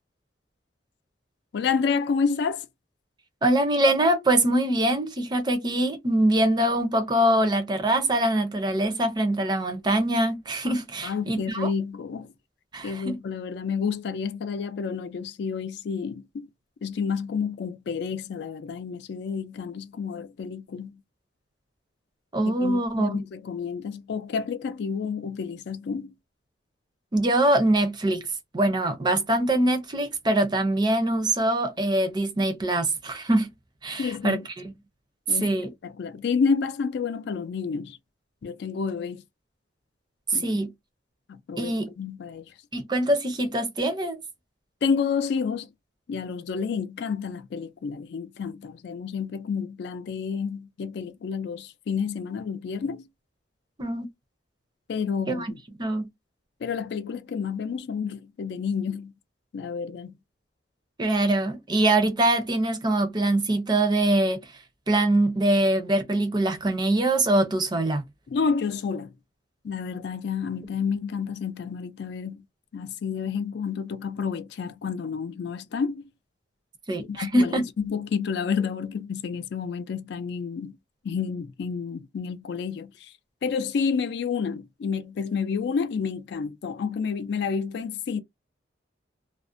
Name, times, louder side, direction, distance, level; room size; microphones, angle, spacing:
voice 1, 1.5-2.7 11.0-12.3 12.8-16.5 16.8-21.0 22.4-26.1 34.0-34.4 35.3-35.6 35.8-38.0 38.4-39.2 40.3-40.5 41.3-42.5 44.8-45.7 46.1-53.1 54.9-55.6 56.6-59.1 59.5-60.1 68.3-69.1 69.6-72.4 72.7-76.0 77.2-80.8 81.0-83.1 83.4-88.2, left 6 dB, 60° left, 0.3 m, -30 dB
voice 2, 3.4-11.7 12.7-13.2 22.3-23.2 27.1-28.3 28.5-33.5 33.8-34.4 35.3-35.7 40.3-40.7 41.6-41.9 42.7-44.2 53.8-54.1 55.3-55.5 55.8-56.1 61.0-64.5 64.9-68.0 76.9-77.6, right 1 dB, 25° right, 0.5 m, -23 dB
2.4 x 2.0 x 2.5 m
head